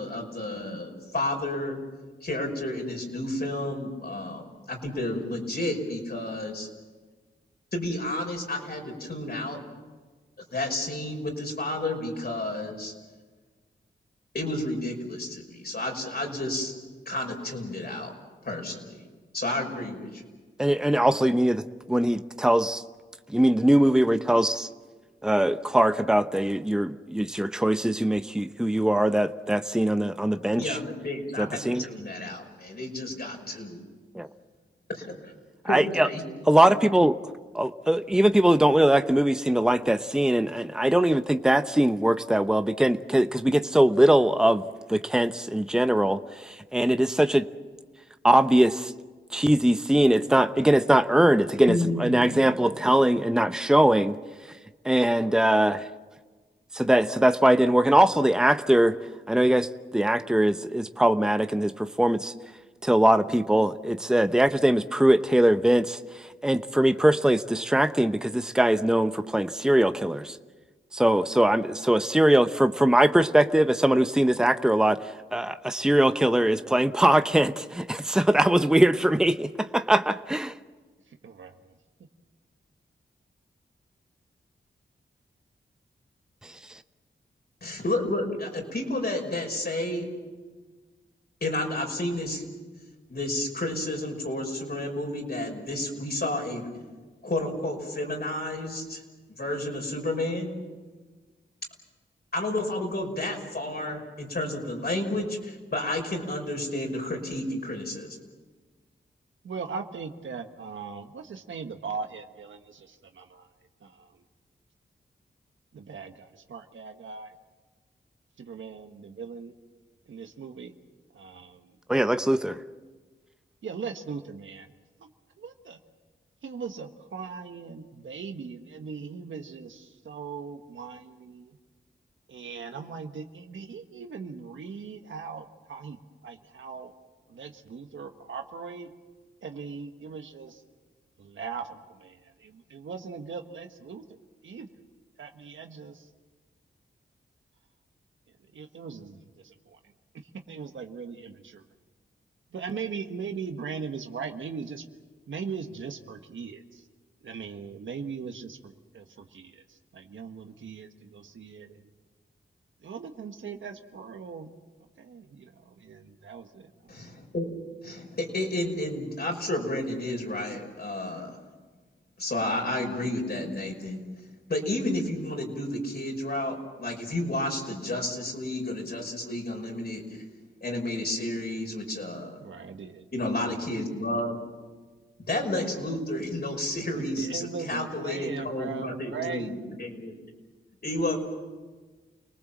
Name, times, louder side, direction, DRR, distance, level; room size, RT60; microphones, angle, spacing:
voice 1, 0.0-1.8 2.2-6.7 7.7-9.6 10.5-12.9 14.3-16.7 17.1-18.1 18.4-19.0 19.3-20.2 30.6-33.8 34.9-35.3 35.6-36.2 51.7-52.5 87.6-90.1 91.4-92.5 93.1-96.7 97.2-99.0 99.3-100.5 102.3-108.2 166.9-167.5 167.8-171.4 172.2-174.0 174.5-180.2 180.6-182.4 183.1-184.4 185.3-190.1 190.8-191.2, left 1 dB, 55° left, 2 dB, 5.8 m, -31 dB
voice 2, 20.6-21.6 21.9-22.8 23.3-24.7 25.2-30.8 31.4-31.9 34.1-34.3 35.7-36.1 36.5-37.1 37.5-44.6 44.9-47.4 48.2-48.9 49.3-54.2 54.8-55.9 56.7-58.9 59.3-62.3 62.8-70.4 70.9-80.5 121.9-122.6, right 1 dB, 5° right, 9 dB, 0.9 m, -21 dB
voice 3, 31.9-32.4 81.1-81.8 109.4-113.5 113.8-114.2 115.7-117.4 118.4-119.5 120.1-120.7 121.1-121.8 123.6-124.7 125.0-125.1 125.4-125.8 126.4-131.6 132.3-136.0 136.2-136.9 137.3-138.9 139.4-140.6 141.2-144.0 144.4-144.7 145.2-146.1 148.5-149.8 150.5-151.6 152.5-154.8 155.3-156.9 157.2-161.9 162.8-164.5 165.0-167.0 182.4-183.1 183.5-183.7 187.2-189.5, right 5 dB, 85° right, 6 dB, 1.5 m, -39 dB
30.0 x 19.5 x 7.5 m, 1.4 s
cardioid pair, 50°, 19 cm